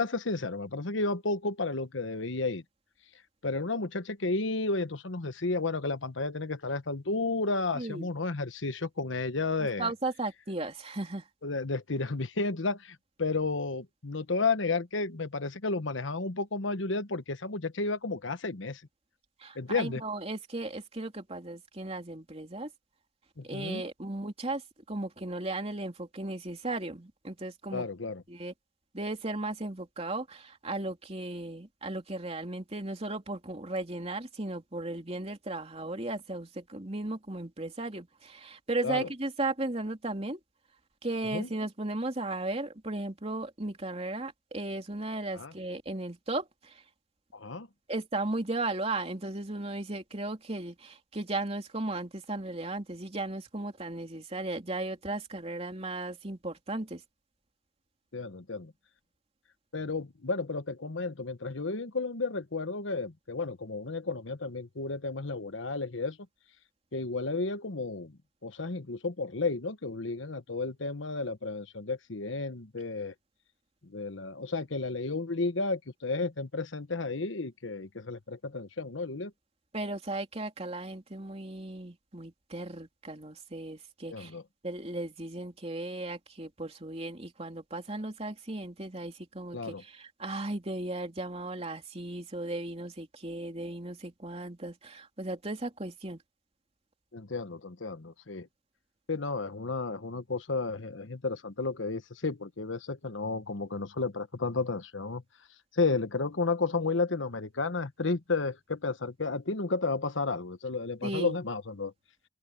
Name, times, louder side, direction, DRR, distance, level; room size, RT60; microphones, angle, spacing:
voice 1, 0.0-2.6 3.4-9.9 11.4-18.8 19.5-20.0 23.4-23.8 27.7-28.2 38.8-39.1 41.3-41.5 45.3-45.5 47.3-47.7 58.1-58.7 59.7-66.2 66.9-68.1 68.4-73.1 73.8-79.3 84.1-84.4 89.5-89.8 97.1-98.5 99.1-105.2 105.7-111.9, left 3 dB, 80° left, 1.2 m, -32 dB
voice 2, 7.7-8.1 9.8-11.2 19.4-22.7 23.4-24.6 24.9-27.9 28.3-28.5 28.9-40.4 41.0-46.8 47.9-57.0 79.7-84.3 84.6-96.2 111.0-111.4, right 2 dB, 30° right, 3.1 m, -36 dB
open air
head